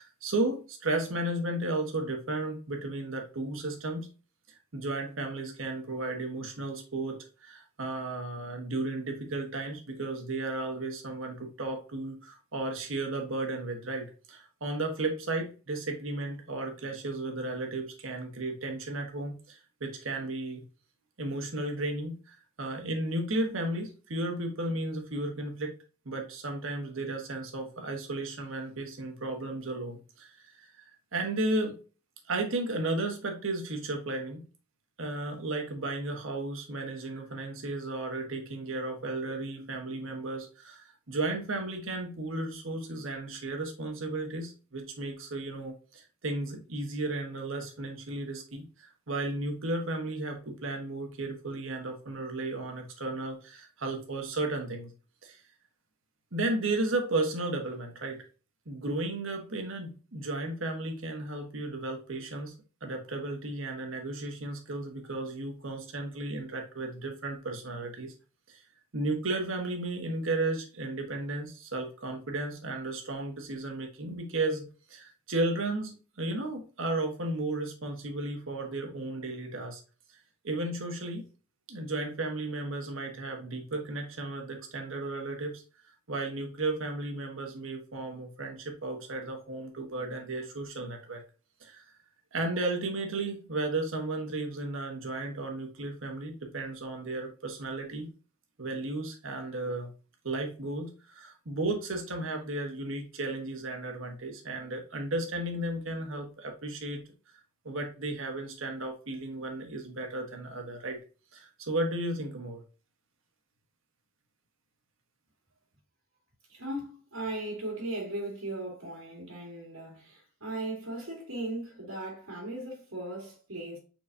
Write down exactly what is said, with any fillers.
So, stress management is also different between the two systems. Joint families can provide emotional support uh, during difficult times because they are always someone to talk to or share the burden with, right? On the flip side, disagreement or clashes with relatives can create tension at home, which can be emotionally draining. Uh, in nuclear families, fewer people means fewer conflict, but sometimes there is a sense of isolation when facing problems alone. And uh, I think another aspect is future planning, uh, like buying a house, managing finances, or taking care of elderly family members. Joint family can pool resources and share responsibilities, which makes uh, you know things easier and less financially risky. While nuclear family have to plan more carefully and often rely on external help for certain things. Then there is a personal development, right? Growing up in a joint family can help you develop patience, adaptability, and uh, negotiation skills because you constantly interact with different personalities. Nuclear family may encourage independence, self confidence, and a strong decision making because children, you know, are often more responsible for their own daily tasks. Even socially, joint family members might have deeper connection with extended relatives, while nuclear family members may form a friendship outside the home to burden their social network. And ultimately, whether someone thrives in a joint or nuclear family depends on their personality, values, and uh, life goals. Both systems have their unique challenges and advantages, and understanding them can help appreciate what they have instead of feeling one is better than other. Right? So, what do you think more? Yeah, I totally agree with your point, and uh, I firstly think that family is the first place.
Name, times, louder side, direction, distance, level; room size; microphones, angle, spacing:
voice 1, 0.0-4.1 4.7-20.6 21.2-25.7 26.0-30.7 31.1-31.8 32.3-34.5 35.0-54.9 55.2-55.4 56.3-58.2 58.7-62.5 62.8-68.1 68.5-68.6 68.9-79.8 80.4-81.2 81.7-85.6 86.1-91.2 91.6-91.8 92.3-98.1 98.6-99.9 100.2-107.0 107.6-111.0 111.3-112.6, right 2 dB, 70° right, 1.2 m, -34 dB
voice 2, 116.5-123.8, right 1 dB, 90° right, 2.2 m, -37 dB
4.6 x 4.0 x 2.7 m
head